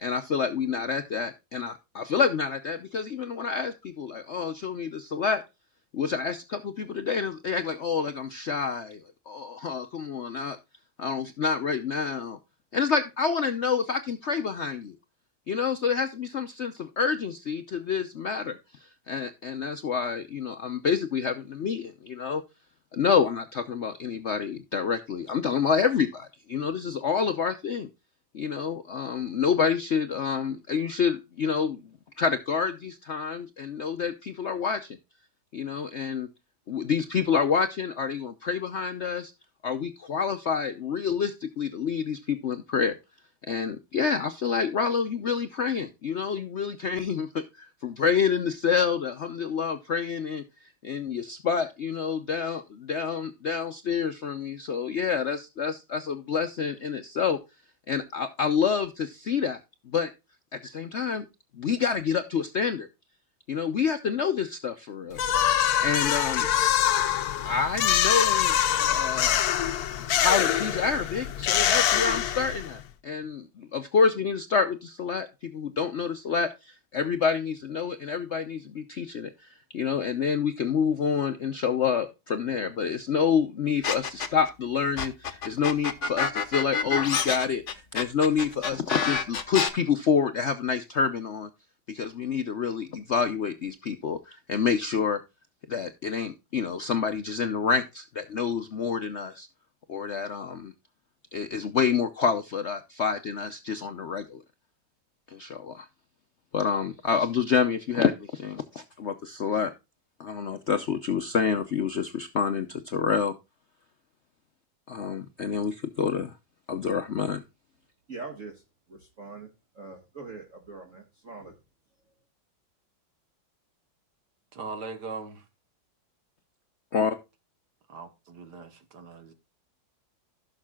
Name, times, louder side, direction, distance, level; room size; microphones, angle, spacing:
voice 1, 0.0-5.4 5.9-10.6 11.0-12.4 12.7-14.9 15.5-18.6 19.1-22.4 22.9-27.9 28.3-31.8 32.2-35.0 35.5-36.3 36.7-39.3 39.6-42.9 43.5-50.4 50.8-57.4 57.9-59.6 59.9-60.1 60.5-61.3 61.6-62.9 63.5-65.2 65.8-66.5 67.4-68.5 68.9-69.4 70.2-75.3 75.5-76.5 76.9-79.3 79.7-87.6 87.9-91.5 91.9-95.2 95.7-99.5 99.9-100.7 101.3-104.4 105.3-105.9 106.5-109.7 110.2-113.3 114.9-116.3 116.7-117.4 126.9-127.2, left 6 dB, 80° left, 0.6 m, -28 dB
sound 1, 65.2-72.8, left 10 dB, 60° left, 1.1 m, -24 dB
sound 2, 83.8-84.5 85.0-89.7, left 6 dB, 45° left, 1.2 m, -28 dB
voice 2, 118.1-118.6 118.9-119.5 119.7-121.5, right 4 dB, 45° right, 1.8 m, -42 dB
voice 3, 124.5-125.4 127.9-129.3, right 4 dB, 60° right, 1.8 m, -40 dB
16.0 x 6.5 x 2.3 m
omnidirectional pair, 2.1 m